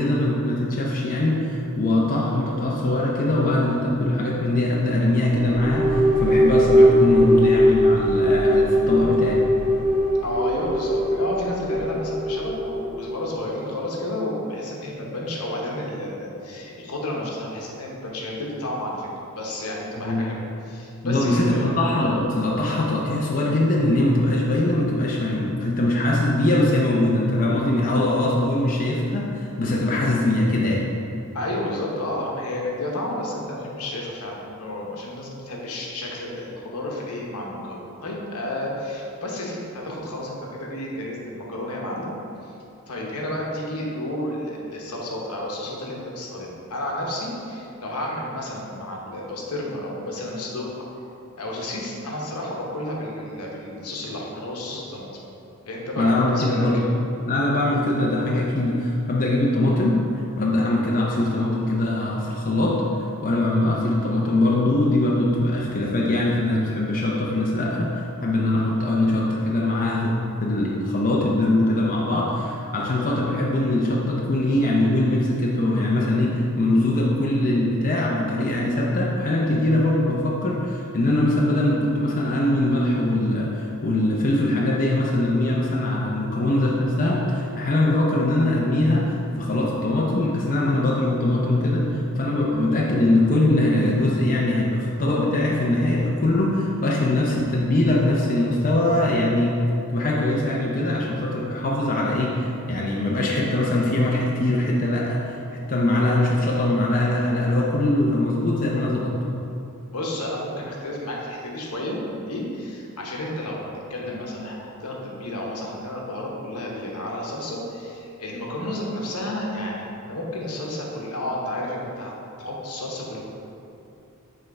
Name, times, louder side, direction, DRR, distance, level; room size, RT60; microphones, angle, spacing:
voice 1, 0.0-9.4 20.0-20.2 21.0-30.9 56.0-56.8 57.3-60.0 60.4-62.8 63.2-70.1 70.4-99.5 99.9-109.1, left 1 dB, 40° left, -3 dB, 0.6 m, -22 dB
sound 1, 5.3-12.9, equal, 10° right, 1.2 m, -20 dB
voice 2, 10.2-19.1 19.4-20.4 20.7-21.8 31.3-42.1 42.9-50.9 51.4-55.1 55.7-56.7 109.9-122.1 122.4-123.2, left 1 dB, 80° left, -2 dB, 1.0 m, -31 dB
6.4 x 3.3 x 4.7 m, 2.7 s
head